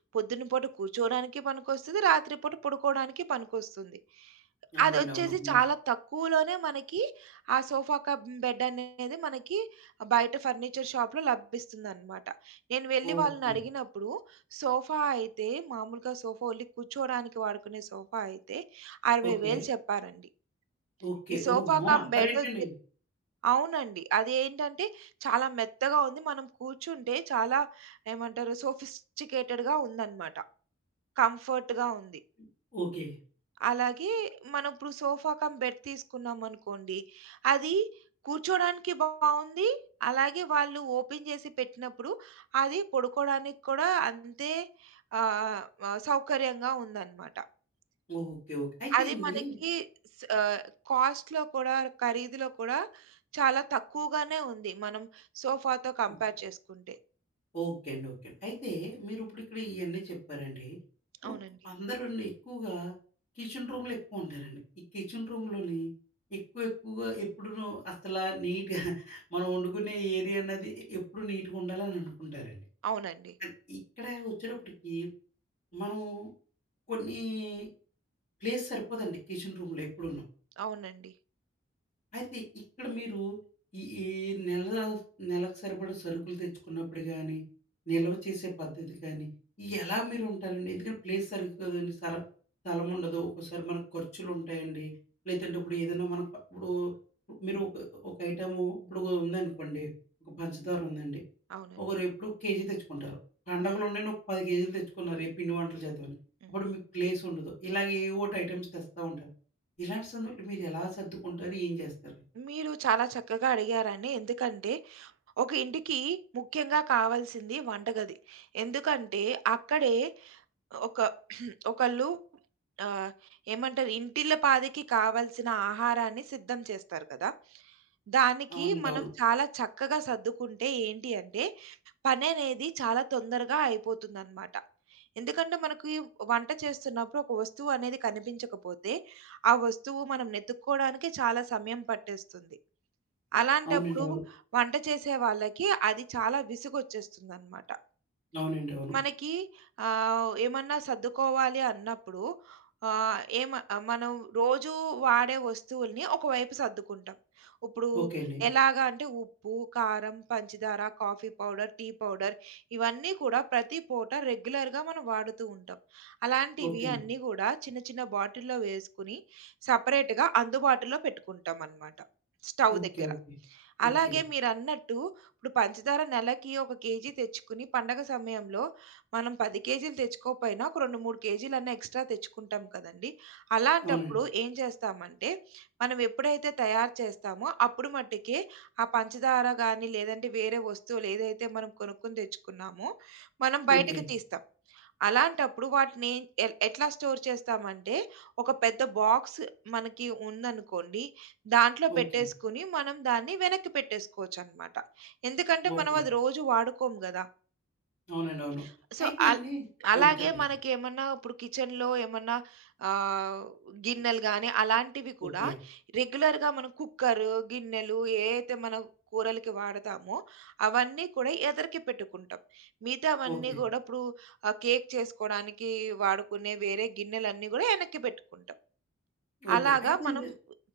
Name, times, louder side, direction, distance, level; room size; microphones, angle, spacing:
voice 1, 0.1-4.0 4.8-14.2 14.5-20.3 21.3-22.5 23.4-30.4 31.2-32.2 33.6-37.9 38.2-44.7 45.1-47.4 48.9-49.9 50.3-52.9 53.3-55.1 55.4-57.0 61.2-61.6 72.8-73.3 80.6-81.1 101.5-101.8 103.6-103.7 106.4-106.5 112.4-115.1 115.4-120.4 120.7-122.2 122.8-123.1 123.5-127.3 128.1-131.8 132.0-134.5 135.2-142.5 143.3-144.2 144.5-147.8 148.9-149.5 149.8-157.1 157.6-158.1 158.4-171.9 172.4-173.1 173.8-175.1 175.4-194.2 195.0-207.3 208.9-209.4 209.8-215.5 215.9-222.3 222.6-228.4 229.5-230.3, right 8 dB, 85° right, 0.3 m, -30 dB
voice 2, 4.7-5.6 13.0-13.5 19.2-19.6 21.0-22.7 32.7-33.2 48.1-49.5 57.5-60.8 61.2-61.4 61.6-62.9 63.4-64.6 64.9-65.9 66.3-72.6 73.4-75.1 75.7-76.3 76.9-77.7 78.4-80.2 82.1-82.4 82.8-83.4 83.7-87.4 87.9-89.3 89.6-92.2 92.6-94.9 95.2-96.2 96.5-96.9 97.4-99.9 100.4-101.2 101.8-103.1 103.5-106.1 106.5-109.3 109.8-111.9 128.5-129.1 143.6-144.2 148.3-148.9 157.9-158.4 166.6-167.0 172.7-173.1 174.0-174.2 183.8-184.1 193.6-194.0 201.9-202.0 205.6-206.0 208.1-208.6 209.0-209.6 209.9-210.1 215.4-215.5 223.2-223.5 229.4-230.3, right 2 dB, 35° left, 1.8 m, -35 dB
3.7 x 2.6 x 3.6 m
head